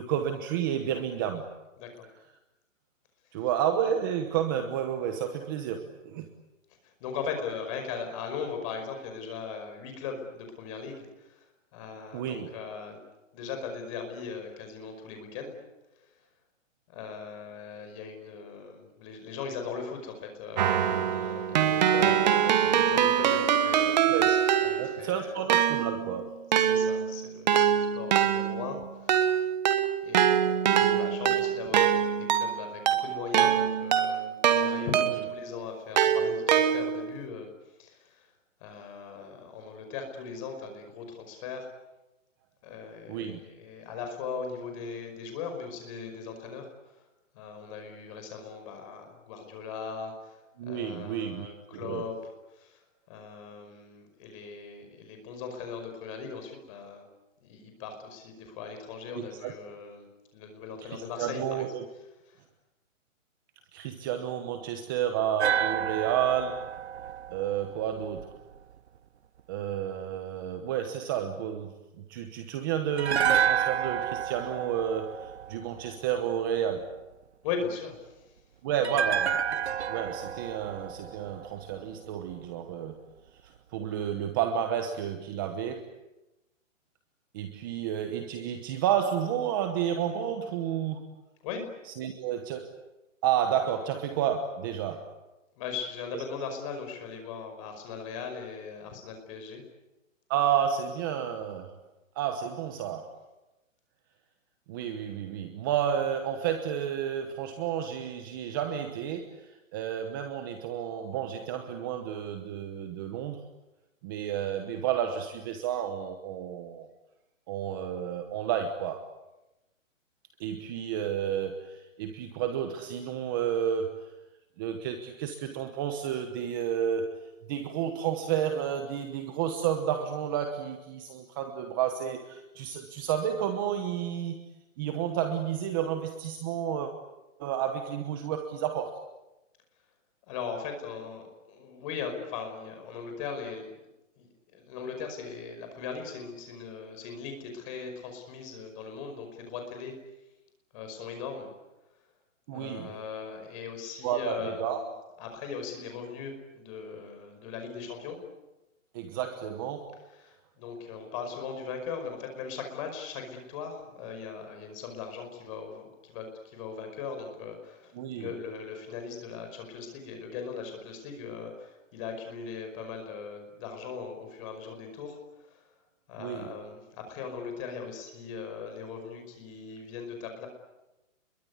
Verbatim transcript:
Coventry et Birmingham. D'accord. Tu vois, ah ouais, quand même, ouais, ouais, ouais, ça fait plaisir. Donc en fait, euh, rien qu'à à Londres, par exemple, il y a déjà huit clubs de Premier League. Euh, donc Oui, euh, déjà, tu as des derbies euh, quasiment tous les week-ends. Euh, Il y a une, euh, les, les gens, ils adorent le foot, en fait. Euh, le, le club est très, ouais. C'est un très, sport national, quoi. c'est ça, c'est le, c'est le sport numéro un. Et ils ont la chance aussi d'avoir des, des clubs avec beaucoup de moyens, donc euh, ils arrivent euh, tous les ans à faire, on parlait de transfert au début, euh, euh, en Angleterre, tous les ans, tu as des gros transferts, euh, Oui. et à la fois au niveau des, des joueurs, mais aussi des, des entraîneurs. Euh, on a eu récemment bah, Guardiola, Oui, oui, euh, oui, oui, oui. Klopp, euh, et, les, et les bons entraîneurs de Première Ligue ensuite, bah, ils partent aussi des fois à l'étranger. On a vu Exact. euh, le nouvel entraîneur de Marseille, par exemple. Cristiano, Cristiano Manchester à, au Real. Euh, quoi d'autre? Euh, ouais, c'est ça. Bon, Tu, tu te souviens de, du transfert de Cristiano euh, du Manchester au Real? Oui, bien sûr. Ouais, voilà. Ouais, c'était un, c'était un transfert historique, genre euh, pour le, le palmarès que- qu'il avait. Et puis, euh, et tu et tu vas souvent à des rencontres ou Oui, c'est euh, tu- ah d'accord, tu as fait quoi déjà? bah, j'ai un abonnement d'Arsenal, donc je suis allé voir bah, Arsenal Real et Arsenal P S G. Ah, c'est bien. Ah, c'est bon ça. Oui, oui, oui, oui. Moi, euh, en fait, euh, franchement, j'ai, j'y ai jamais été. Euh, même en étant, bon, j'étais un peu loin de, de, de Londres, mais, euh, mais voilà, je suivais ça en, en, en, euh, en live, quoi. Et puis, euh, et puis quoi d'autre? Sinon, euh, le- que- qu'est-ce que tu en penses euh, des, euh, des gros transferts, euh, des, des grosses sommes d'argent là qui, qui sont en train de brasser? Tu, sa- tu savais comment ils, ils rentabilisaient leur investissement euh, euh, avec les nouveaux joueurs qu'ils apportent? Alors en fait, en- oui, hein, enfin, il y a- en Angleterre, les, l'Angleterre, c'est la Première Ligue, c'est une, c'est une, c'est une ligue qui est très transmise euh, dans le monde, donc les droits télé euh, sont énormes. Oui, Euh, et aussi, voilà, euh, déjà, après, il y a aussi les revenus de, de la Ligue des Champions. exactement. Donc, euh, on parle souvent du vainqueur, mais en fait, même chaque match, chaque victoire, euh, il y a, il y a une somme d'argent qui va au, qui va, qui va au vainqueur. Donc, euh, le, Oui, le- le finaliste de la Champions League et le gagnant de la Champions League, euh, il a accumulé pas mal de- d'argent au, au fur et à mesure des tours. oui, Euh, après, en Angleterre, il y a aussi euh, les revenus qui viennent de ta place.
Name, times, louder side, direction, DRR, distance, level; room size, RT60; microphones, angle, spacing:
voice 1, 0.0-1.5 3.3-6.3 12.1-12.5 24.1-24.4 24.8-26.4 43.1-43.4 50.6-52.1 59.1-59.5 60.8-61.9 63.7-66.8 67.3-68.3 69.5-71.8 72.1-77.0 78.6-83.0 83.4-85.9 87.3-91.1 92.0-92.8 93.2-95.2 96.1-96.2 100.3-101.7 102.1-103.1 104.7-113.5 114.0-116.9 117.5-119.1 120.4-124.1 124.6-134.4 134.8-136.9 137.4-139.0 152.5-152.9 154.0-154.8 158.9-160.0 167.9-168.3 176.2-176.6, right 9 dB, 15° right, 6 dB, 1.0 m, -31 dB
voice 2, 6.8-11.5 11.7-13.0 13.3-15.5 16.9-24.0 24.6-25.4 26.6-29.5 30.0-37.5 37.8-38.3 38.6-41.7 42.6-46.7 46.9-47.0 47.3-50.4 50.7-52.8 53.1-57.0 57.4-61.7 62.3-62.4 77.4-78.3 91.4-91.6 95.6-99.6 140.3-143.7 144.2-144.3 144.5-149.9 150.7-151.5 152.5-154.9 155.2-158.2 160.2-175.7 176.1-180.5, left 6 dB, 25° left, 5 dB, 5.3 m, -39 dB
Keyboard (musical), 20.6-25.1 25.5-35.4 36.0-37.2, right 9 dB, 35° right, 1.6 m, -24 dB
sound 1, 65.4-68.6 73.0-76.2 78.8-82.1 82.3-82.5, right 9 dB, 55° right, 1.1 m, -30 dB
28.5 x 22.5 x 8.3 m, 0.99 s
hypercardioid pair, 170°, 39 cm